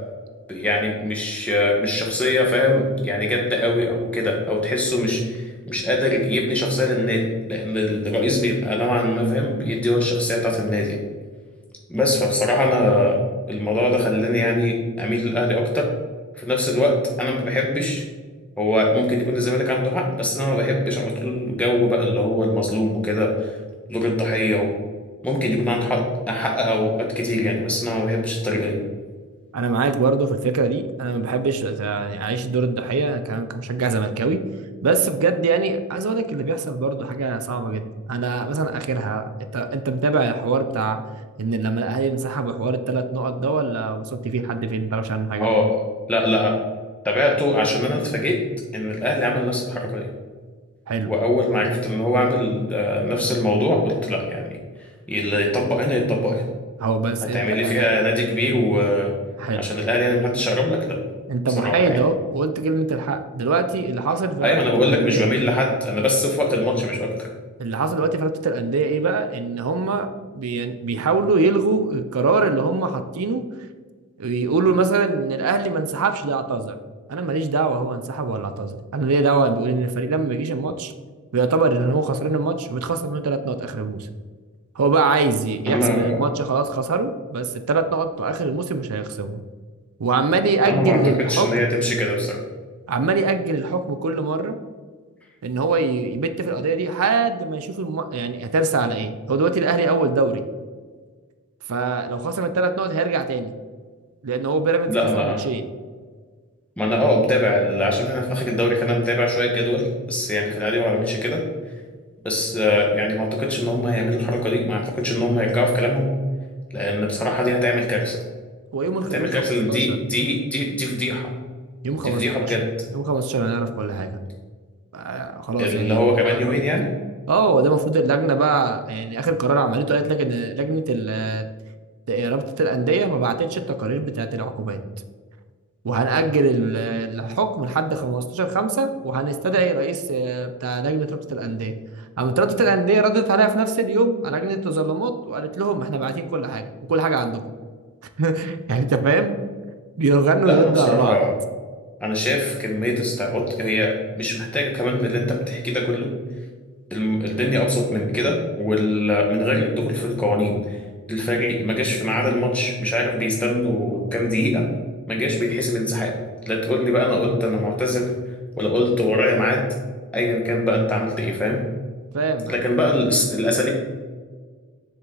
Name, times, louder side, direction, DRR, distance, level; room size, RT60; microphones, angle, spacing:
voice 1, 0.5-11.0 11.9-13.2 13.5-15.9 16.4-18.0 18.6-23.6 23.9-24.7 25.2-28.7 45.4-45.7 46.1-46.6 47.0-48.4 48.7-50.1 51.1-54.5 55.1-56.4 57.3-59.1 59.6-61.0 61.6-62.0 64.4-67.1 85.7-86.2 90.6-91.0 91.3-92.4 104.9-105.4 106.8-111.4 112.2-116.1 116.7-118.2 119.1-121.3 122.0-122.7 125.6-126.9 150.4-151.3 152.0-156.1 156.9-160.8 161.1-164.6 165.1-166.1 166.5-168.1 168.6-169.7 170.1-171.6 172.5-173.7, left 1 dB, 5° left, -1 dB, 1.3 m, -22 dB
voice 2, 29.5-34.4 34.8-41.0 41.4-45.5 50.9-51.1 56.8-57.9 59.4-59.7 61.3-64.6 64.9-65.3 67.6-70.1 70.4-73.4 74.2-76.8 77.1-80.9 81.3-84.1 84.8-89.4 90.0-91.7 92.9-94.6 95.4-100.4 101.7-103.5 104.2-105.7 118.7-119.3 119.7-120.0 121.8-122.5 122.9-124.1 124.9-126.6 127.3-131.4 132.1-134.8 135.8-141.7 142.2-147.4 148.2-149.3 150.0-151.2 172.1-172.6, right 4 dB, 90° right, 10 dB, 0.6 m, -22 dB
7.3 x 6.4 x 3.9 m, 1.5 s
head